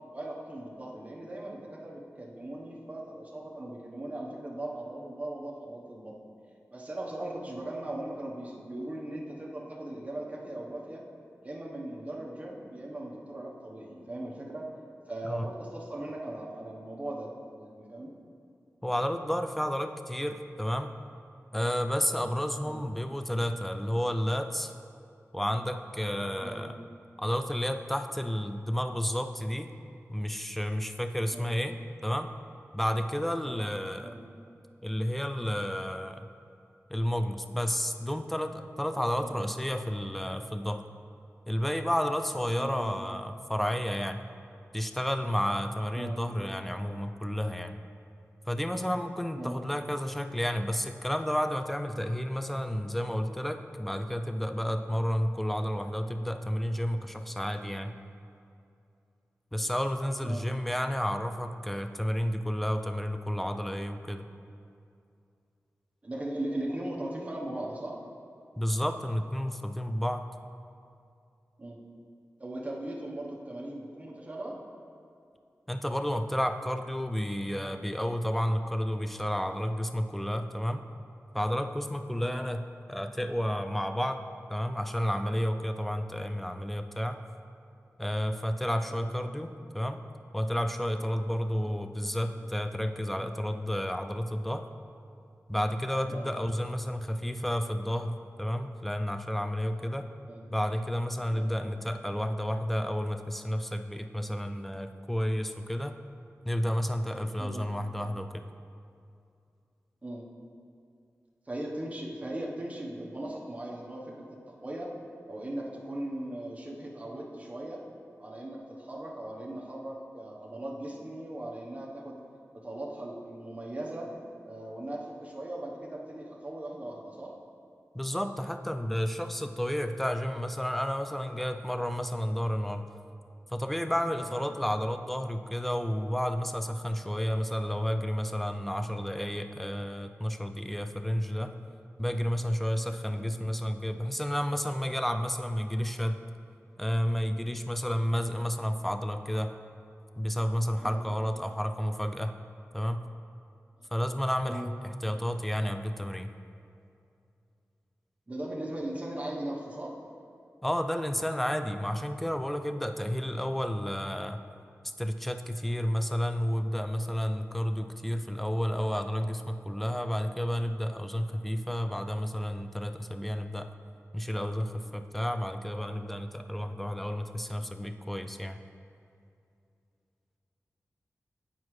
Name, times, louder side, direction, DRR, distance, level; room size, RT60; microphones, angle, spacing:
voice 1, 0.1-6.1 6.7-11.0 11.4-14.7 15.1-18.1 22.6-22.8 26.4-26.6 31.3-31.5 33.4-33.6 34.0-34.2 39.2-39.4 42.6-42.8 45.9-46.2 49.4-49.5 60.2-60.4 66.0-68.0 71.6-71.8 72.4-74.6 82.2-82.4 86.2-86.3 88.9-89.1 93.2-93.3 96.1-96.3 100.3-100.4 101.3-101.5 107.4-107.6 110.0-110.2 111.5-114.9 115.3-117.8 118.2-122.2 122.5-124.1 124.4-127.3 134.1-134.3 137.0-137.2 141.4-141.6 143.1-143.3 150.8-151.0 154.5-154.7 158.3-159.9, right 1 dB, 25° right, -2 dB, 1.0 m, -39 dB
voice 2, 18.8-20.9 21.5-24.7 25.3-26.8 27.2-29.7 30.1-32.3 32.7-34.2 34.8-36.3 36.9-40.9 41.5-44.2 44.7-47.8 48.5-57.9 59.5-64.3 68.6-70.3 75.7-80.9 81.3-84.2 84.5-87.2 88.0-90.0 90.3-94.7 95.5-100.1 100.5-106.0 106.5-108.5 127.9-132.8 133.5-141.6 142.0-146.2 146.8-149.6 150.2-152.4 152.7-153.0 153.9-156.3 160.6-164.4 165.0-173.7 174.1-178.6, equal, 5° left, 7 dB, 0.3 m, -31 dB
9.3 x 4.6 x 3.2 m, 2.5 s
wide cardioid pair, 100°, 5 cm